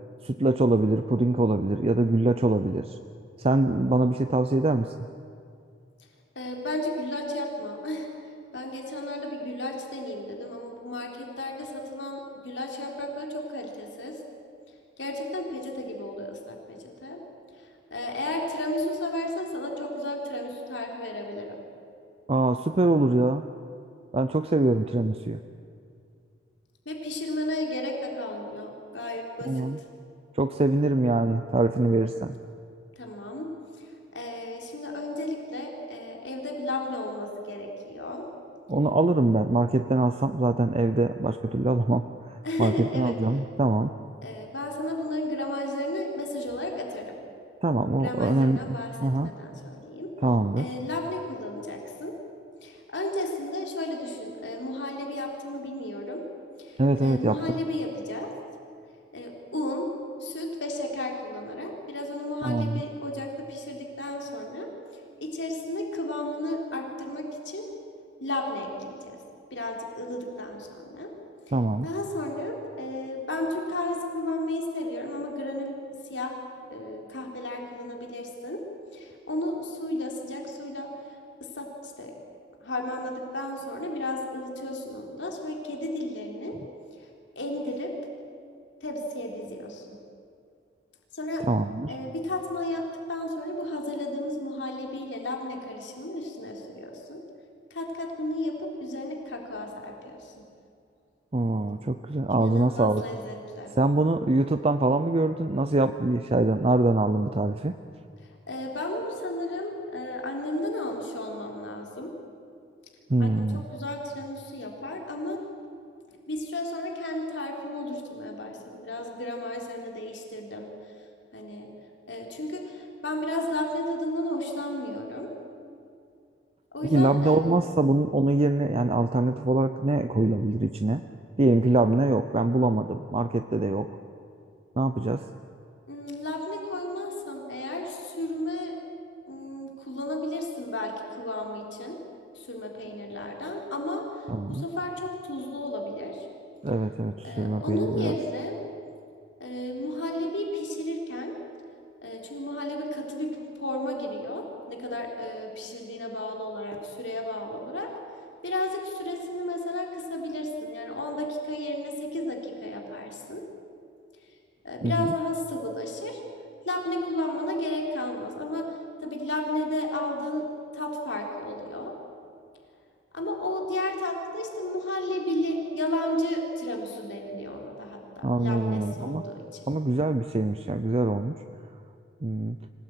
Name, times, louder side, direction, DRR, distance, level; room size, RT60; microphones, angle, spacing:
voice 1, 0.2-2.9 3.4-4.9 22.3-23.4 24.1-25.4 29.4-29.8 30.3-32.3 38.7-43.9 47.6-48.6 49.0-49.3 50.2-50.7 56.8-57.4 62.4-62.8 71.5-71.9 91.5-91.9 101.3-103.0 103.8-107.8 113.1-113.6 126.8-131.0 131.4-133.9 134.8-135.3 144.3-144.7 146.6-148.1 164.8-165.1 178.2-179.2 179.7-181.4 182.2-182.6, right 2 dB, 35° right, 9 dB, 0.6 m, -24 dB
voice 2, 6.4-8.1 8.5-14.2 15.0-17.2 17.9-21.6 26.9-29.7 33.0-33.5 33.8-33.9 34.1-38.3 42.4-43.2 44.2-47.2 48.0-50.1 50.6-52.1 52.6-56.2 56.6-58.3 59.1-59.9 60.2-64.7 65.2-67.7 68.2-69.2 69.5-71.1 71.8-75.8 76.1-76.4 76.7-78.7 78.9-81.0 81.4-82.2 82.6-86.6 87.4-87.9 88.8-89.9 91.1-91.5 91.9-97.2 97.7-100.4 102.3-103.7 108.2-112.1 113.2-115.4 116.3-120.8 121.3-121.7 122.1-125.3 126.7-127.6 135.9-138.8 139.3-142.0 142.4-144.1 144.5-146.3 147.2-148.6 149.4-151.3 152.0-157.9 158.4-163.4 164.6-166.2 166.6-168.8 169.0-170.5 170.7-172.0 173.1-179.6, left 1 dB, 85° left, 1 dB, 3.9 m, -33 dB
26.0 x 18.0 x 9.2 m, 2.4 s
head